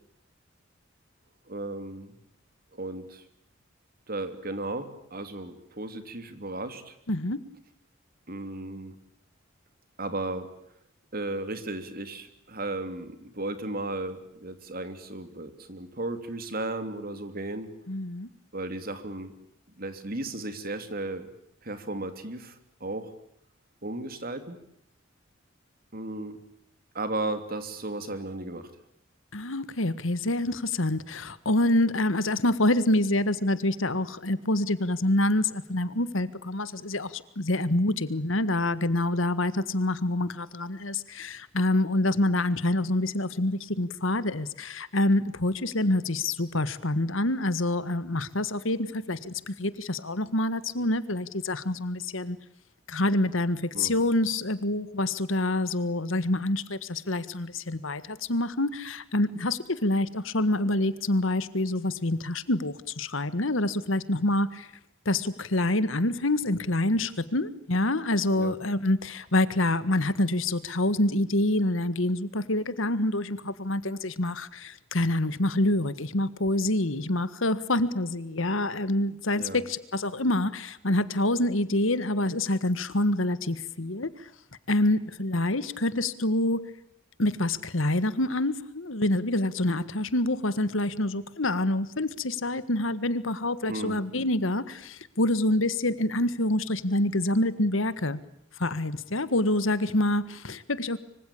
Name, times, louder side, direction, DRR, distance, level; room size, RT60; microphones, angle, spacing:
voice 1, 1.5-2.2 2.7-3.2 4.1-6.9 8.3-8.9 10.0-10.5 11.1-17.7 18.5-19.3 19.8-21.3 21.6-23.1 23.8-24.6 25.9-26.4 26.9-28.7 53.7-54.0 68.3-68.6 79.3-79.6 93.7-94.0, right 2 dB, 45° right, 9 dB, 3.2 m, -35 dB
voice 2, 7.1-7.4 17.9-18.3 29.3-52.4 52.9-64.7 65.0-84.1 84.7-86.7 87.2-98.2 98.6-101.0, left 1 dB, 75° left, 14 dB, 1.7 m, -26 dB
25.5 x 25.0 x 8.6 m, 0.73 s
head